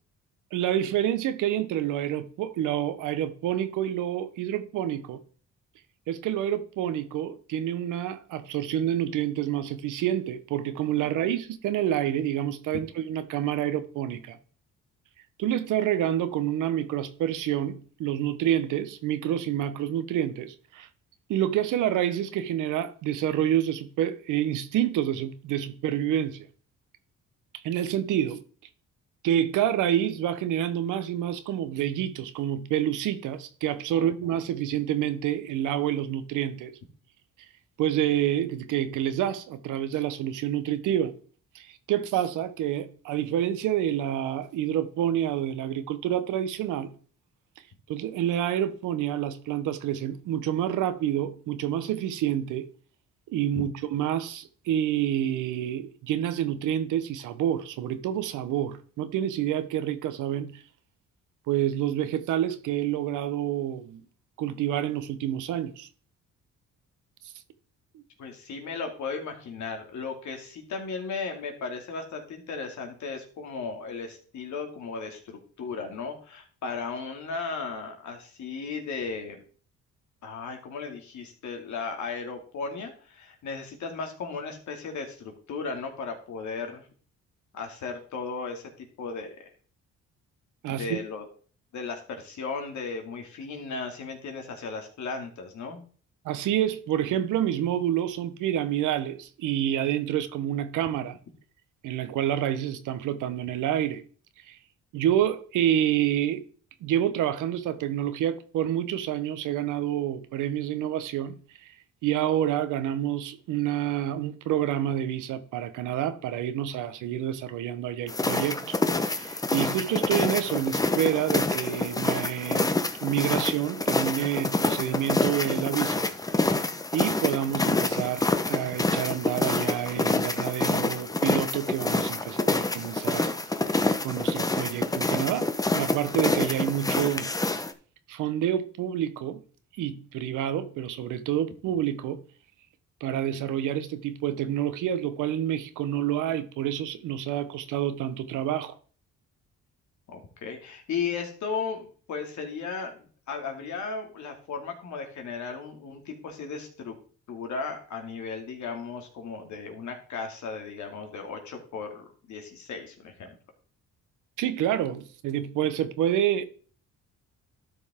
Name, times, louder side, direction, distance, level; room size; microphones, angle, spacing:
voice 1, 0.5-5.2 6.1-14.4 15.4-20.9 21.3-26.5 27.6-28.4 29.2-36.7 37.8-41.1 41.5-46.9 47.9-52.7 53.3-60.6 61.5-64.0 64.4-65.9 67.9-68.0 90.6-91.0 96.2-101.2 101.8-104.0 104.5-104.6 104.9-106.4 106.8-111.3 111.6-111.7 112.0-118.8 119.0-122.7 123.0-126.1 126.4-126.5 126.9-133.3 134.0-135.5 135.7-137.3 138.1-139.4 139.8-142.2 143.0-148.8 164.4-166.5, right 11 dB, 85° right, 0.9 m, -28 dB
voice 2, 68.2-79.4 80.2-86.9 87.5-89.4 90.7-91.3 91.7-95.8 150.1-157.0 157.3-163.4, left 5 dB, 70° left, 2.3 m, -36 dB
sound 1, 118.1-137.7, left 2 dB, 10° left, 0.8 m, -27 dB
12.5 x 5.4 x 3.6 m
cardioid pair, 90°, 30 cm